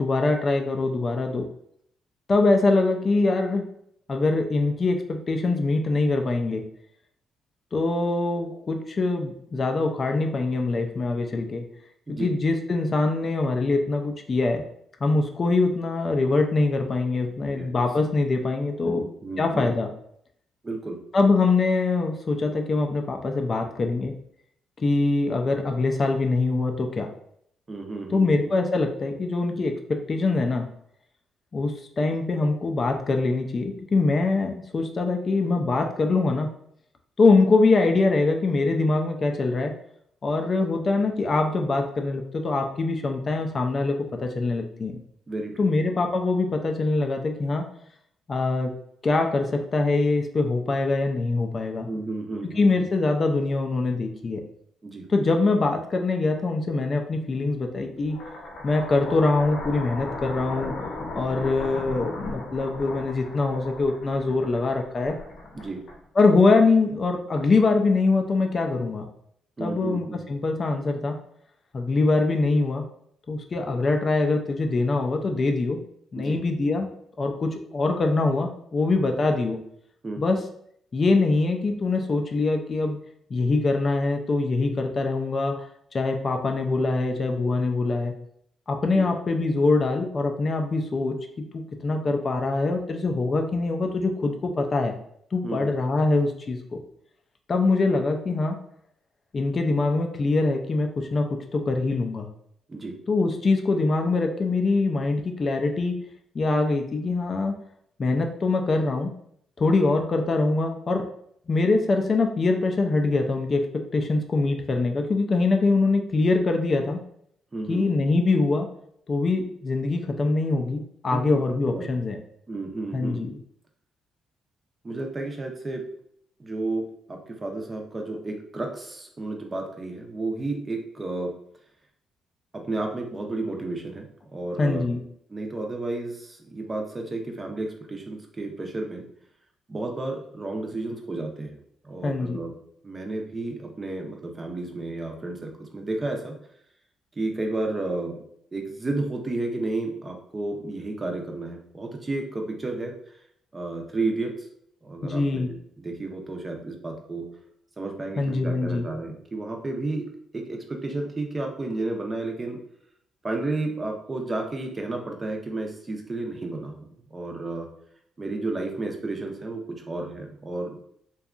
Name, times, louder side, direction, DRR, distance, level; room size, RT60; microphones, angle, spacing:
voice 1, 0.0-1.5 2.3-3.7 4.1-6.6 7.7-11.6 12.1-14.6 15.0-19.0 19.4-19.9 21.1-24.1 24.8-27.1 28.1-30.7 31.5-36.5 37.2-39.7 40.2-45.0 45.6-47.7 48.3-48.7 49.0-51.9 52.6-54.4 55.1-58.2 58.6-60.7 61.1-65.1 66.2-69.1 69.6-71.2 71.7-72.8 73.3-75.8 76.1-76.9 77.2-79.6 80.2-80.4 80.9-83.0 83.3-85.6 85.9-88.1 88.7-91.2 91.5-94.9 95.3-96.8 97.5-98.6 99.3-102.3 103.1-106.0 106.3-107.5 108.0-109.1 109.6-111.0 111.5-117.0 117.7-118.7 119.1-122.2 122.9-123.4 134.6-135.0 142.0-142.4 155.0-155.5 158.2-158.9, left 3 dB, 40° left, 4 dB, 0.3 m, -23 dB
voice 2, 18.8-19.7 20.6-21.0 27.7-28.5 45.3-45.7 51.8-52.7 54.8-55.1 65.5-65.8 69.6-70.2 76.1-76.4 80.0-80.2 88.9-89.1 95.4-95.7 102.7-102.9 117.5-117.9 121.0-121.9 122.5-123.4 124.8-125.9 126.4-131.3 132.5-134.1 134.3-134.9 135.3-139.1 139.7-141.6 141.8-142.5 142.8-146.3 147.2-148.2 148.5-153.1 153.5-154.5 154.8-157.3 157.8-160.1 160.3-162.6 163.2-167.7 168.2-170.8, right 2 dB, 25° right, 2 dB, 0.5 m, -32 dB
sound 1, 58.0-66.3, left 2 dB, 60° left, 0.7 m, -36 dB
2.7 x 2.2 x 2.4 m, 0.69 s
cardioid pair, 90°, 0 cm